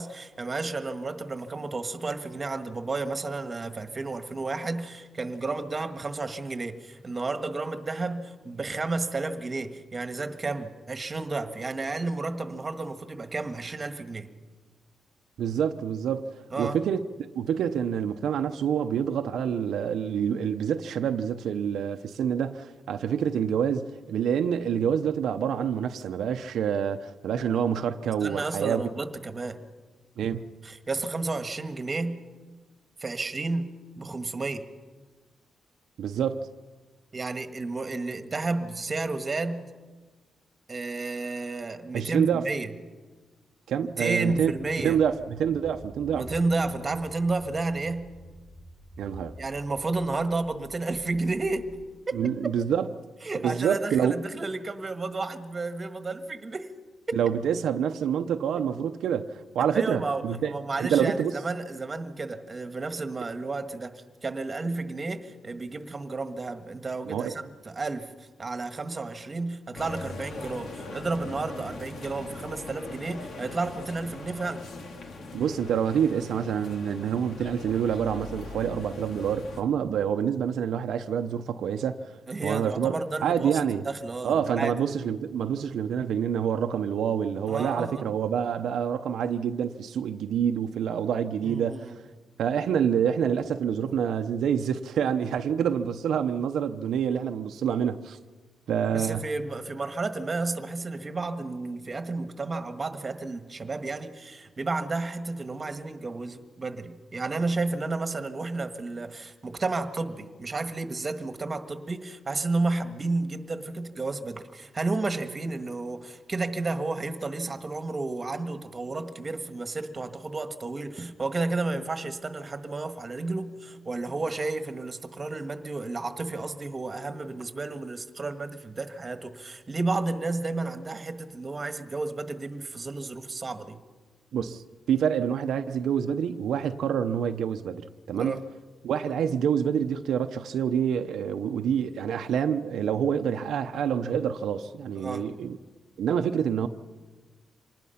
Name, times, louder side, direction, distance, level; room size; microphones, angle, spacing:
voice 1, 0.0-14.3 16.5-16.8 28.2-29.6 30.6-32.2 33.0-34.7 37.1-39.7 40.7-42.7 43.8-45.0 46.1-48.1 49.4-51.7 52.1-52.3 53.2-56.7 57.1-57.3 59.7-74.6 82.3-83.5 83.8-84.7 87.5-88.1 91.4-91.9 98.9-133.8 138.1-138.4 145.0-145.3, right 3 dB, 30° right, 1.5 m, -32 dB
voice 2, 15.4-17.1 17.3-28.8 30.2-30.5 36.0-36.5 41.9-42.5 43.7-44.5 44.8-46.3 49.0-49.3 52.1-52.9 53.4-54.2 57.1-60.5 60.8-61.4 67.1-67.3 75.3-82.2 82.4-82.9 83.2-83.9 84.2-92.0 92.4-98.2 98.7-99.3 134.3-138.4 138.8-145.6 146.0-146.7, right 8 dB, 85° right, 0.7 m, -27 dB
sound 1, 44.3-51.8, equal, 30° left, 6.2 m, -48 dB
sound 2, 69.7-79.6, left 3 dB, 65° left, 2.0 m, -41 dB
25.5 x 19.5 x 5.7 m
cardioid pair, 110°, 0 cm